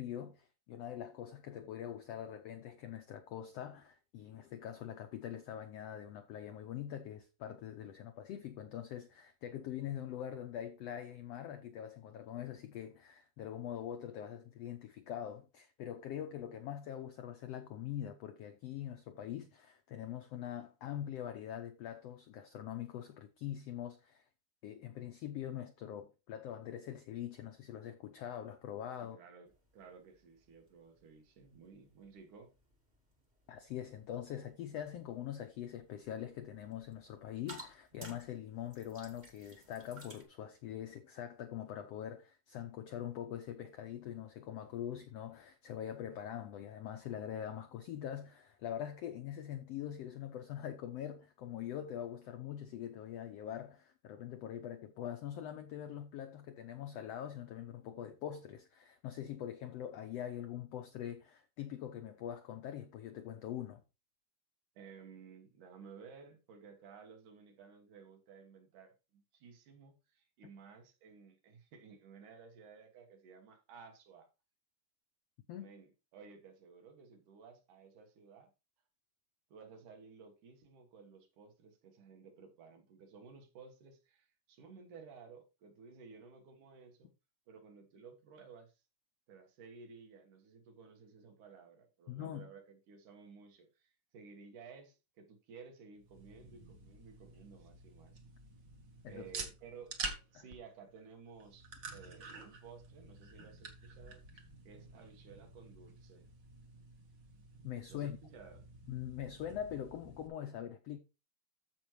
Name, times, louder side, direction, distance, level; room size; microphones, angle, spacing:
voice 1, 0.0-24.2 24.6-29.2 33.5-63.8 75.5-75.7 92.1-92.5 99.0-99.2 100.3-100.4 107.6-108.2 108.9-111.0, left 10 dB, 85° left, 1.4 m, -43 dB
voice 2, 29.1-32.5 39.3-39.4 64.8-74.3 75.6-78.5 79.5-87.1 87.5-88.8 89.3-98.2 99.1-100.0 100.3-104.2 104.6-106.3 107.9-108.7, right 5 dB, 70° right, 2.9 m, -56 dB
Pooping and Pissing, 29.5-40.2, equal, 25° right, 0.9 m, -57 dB
sound 1, 96.0-110.3, right 3 dB, 55° right, 1.3 m, -49 dB
14.0 x 5.2 x 3.1 m
omnidirectional pair, 3.8 m